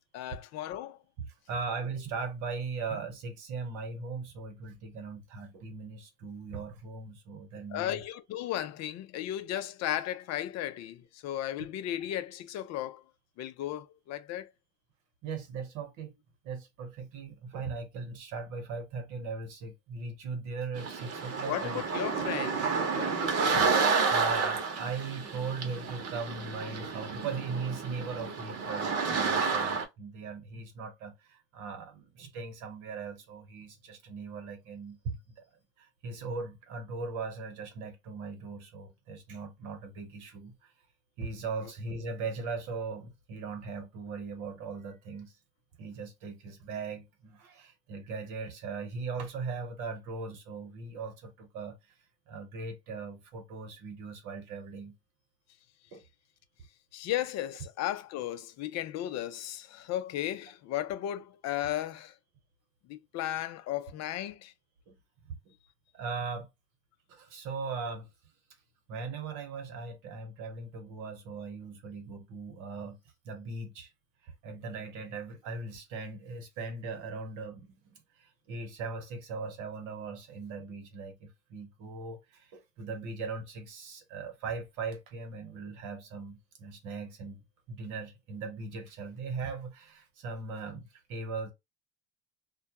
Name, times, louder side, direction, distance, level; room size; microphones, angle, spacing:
voice 1, 0.1-1.0 7.7-13.0 13.4-14.5 21.5-22.6 23.0-23.9 56.9-62.2 62.9-64.5, left 12 dB, 50° left, 0.5 m, -35 dB
voice 2, 1.5-8.0 15.2-16.1 16.4-21.8 24.1-35.4 35.8-40.7 41.2-45.3 45.8-51.7 52.3-54.9 55.9-56.0 64.9-65.0 65.3-65.5 65.9-66.5 67.1-68.1 68.9-73.0 73.2-73.9 74.2-91.5, right 4 dB, 60° right, 1.2 m, -39 dB
sound 1, 20.8-29.9, right 5 dB, 45° right, 0.9 m, -30 dB
2.3 x 2.1 x 2.9 m
hypercardioid pair, 70°, 35 cm